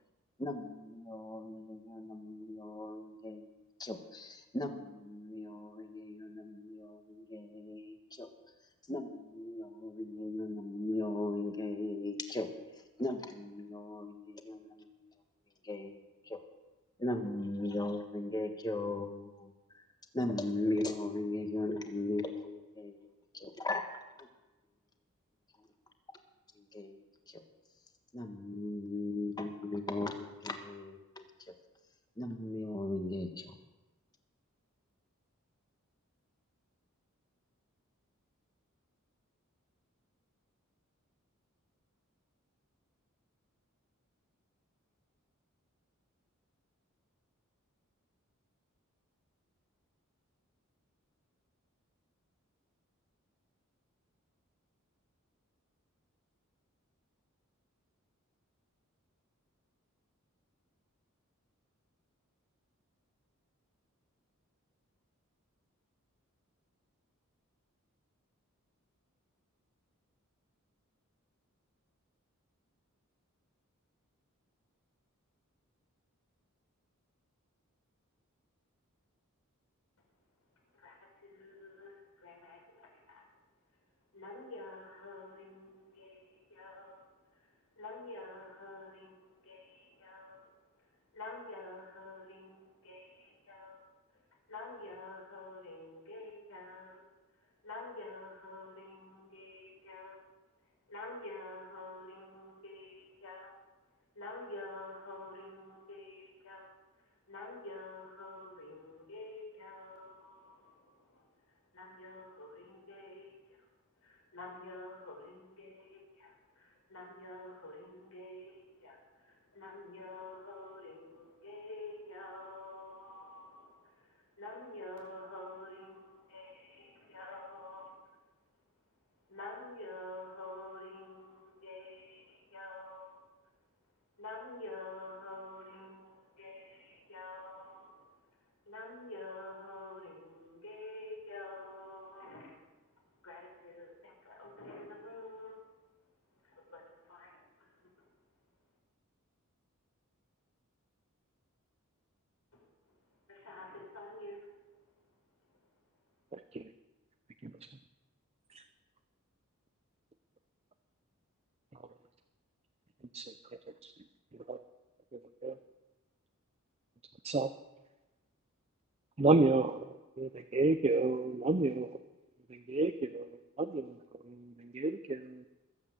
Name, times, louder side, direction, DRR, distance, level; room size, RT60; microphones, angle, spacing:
voice 1, 0.4-3.5 3.8-8.3 8.9-12.5 13.0-14.9 15.6-16.0 16.3-16.4 17.0-19.8 20.1-23.0 23.3-24.3 26.6-27.0 27.3-27.4 28.1-30.2 30.4-31.5 32.2-33.5, left 2 dB, 20° left, 5 dB, 1.5 m, -38 dB
voice 2, 80.7-83.3 84.1-87.1 87.3-94.2 94.5-97.1 97.6-100.2 100.9-103.5 104.1-106.7 107.0-113.7 114.0-128.1 129.3-133.2 134.2-138.1 138.7-145.6 146.3-148.1 152.5-152.7 153.1-154.7 155.4-155.6, left 2 dB, 80° left, 0 dB, 5.6 m, -49 dB
voice 3, 156.3-156.7 157.4-157.5 158.5-158.6 161.7-161.9 163.1-163.3 163.8-163.9 164.3-164.6 165.1-165.6 167.2-167.5 169.2-171.9 172.5-175.5, right 2 dB, 30° right, 9 dB, 0.6 m, -31 dB
21.5 x 8.6 x 7.9 m, 1.1 s
head